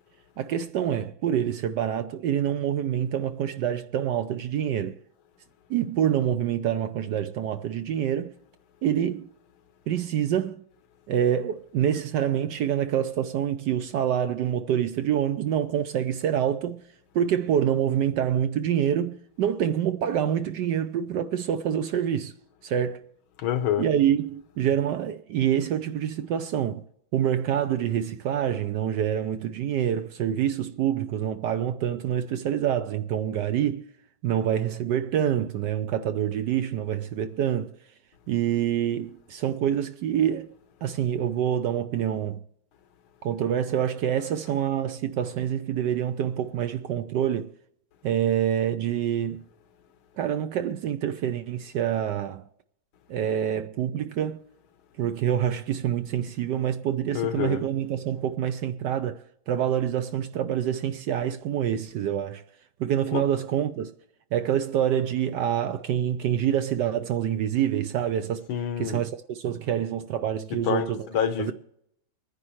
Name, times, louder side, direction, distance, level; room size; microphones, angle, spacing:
voice 1, 0.4-5.0 5.7-8.3 8.8-9.3 9.9-10.6 11.1-16.8 17.1-22.3 22.6-23.1 23.8-26.8 27.1-33.8 34.2-37.7 38.3-40.5 40.8-42.4 43.2-47.5 48.0-49.4 50.2-52.5 53.1-54.4 55.0-62.4 62.8-63.9 64.3-68.5 68.8-71.1 71.4-71.5, right 10 dB, 70° right, 1.1 m, -26 dB
voice 2, 23.4-23.9 57.1-57.6 63.1-63.3 68.5-69.0 70.5-71.5, left 9 dB, 80° left, 1.8 m, -27 dB
24.0 x 9.9 x 3.1 m
omnidirectional pair, 2.2 m